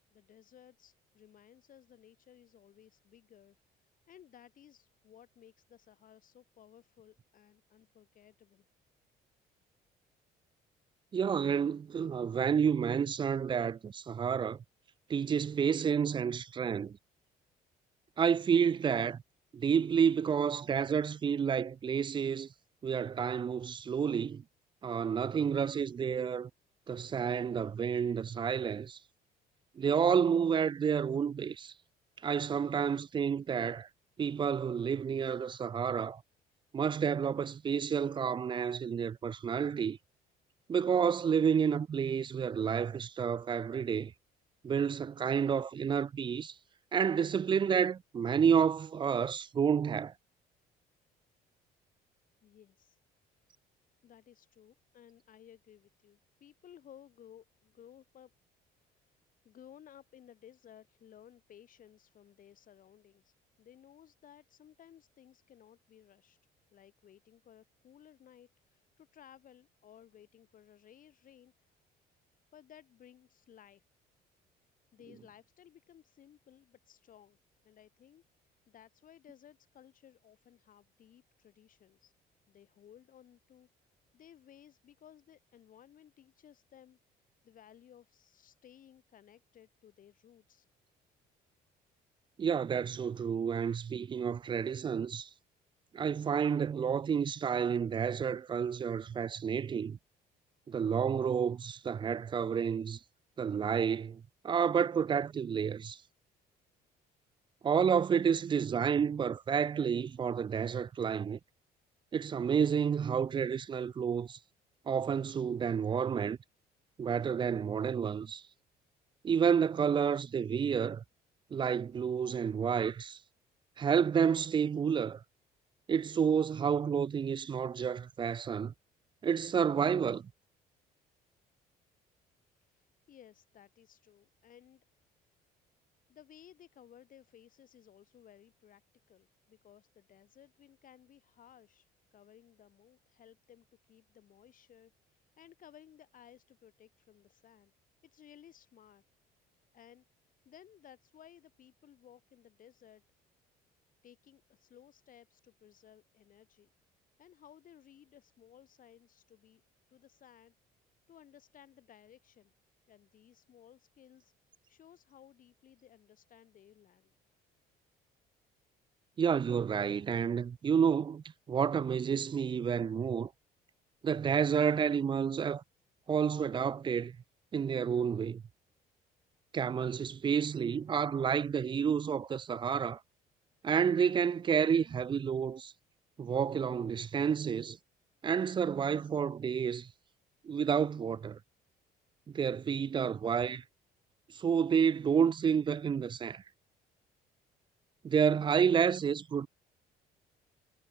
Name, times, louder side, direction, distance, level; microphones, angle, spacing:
voice 1, 0.1-8.7 52.4-53.0 54.0-58.3 58.8-66.4 66.7-71.5 72.5-73.8 74.9-77.4 77.6-82.1 82.5-83.7 84.1-87.0 87.4-90.7 132.7-134.8 136.1-138.8 139.1-147.7 148.0-149.0 149.7-150.0 150.4-153.0 154.0-156.7 157.2-159.6 159.9-160.5 161.1-162.5 162.9-164.3 164.7-167.1, left 10 dB, 55° left, 4.6 m, -59 dB
voice 2, 11.1-14.6 15.1-17.0 18.2-19.2 19.5-22.5 22.8-24.4 24.8-26.5 26.9-29.0 29.8-31.7 32.2-33.9 34.2-36.2 36.7-40.0 40.7-44.1 44.6-46.6 46.9-50.1 92.4-95.3 95.9-100.0 100.7-103.0 103.4-106.0 107.6-111.4 112.1-114.4 114.9-116.4 117.0-118.4 119.2-121.0 121.5-123.2 123.8-125.2 125.9-128.7 129.2-130.3 169.2-173.3 174.0-175.6 176.1-177.2 177.5-178.4 179.5-183.0 183.6-185.7 186.2-187.8 188.2-189.9 190.4-191.4 192.3-193.6 194.3-196.4 198.0-199.5, right 7 dB, 30° right, 0.4 m, -30 dB
cardioid pair, 110°, 17 cm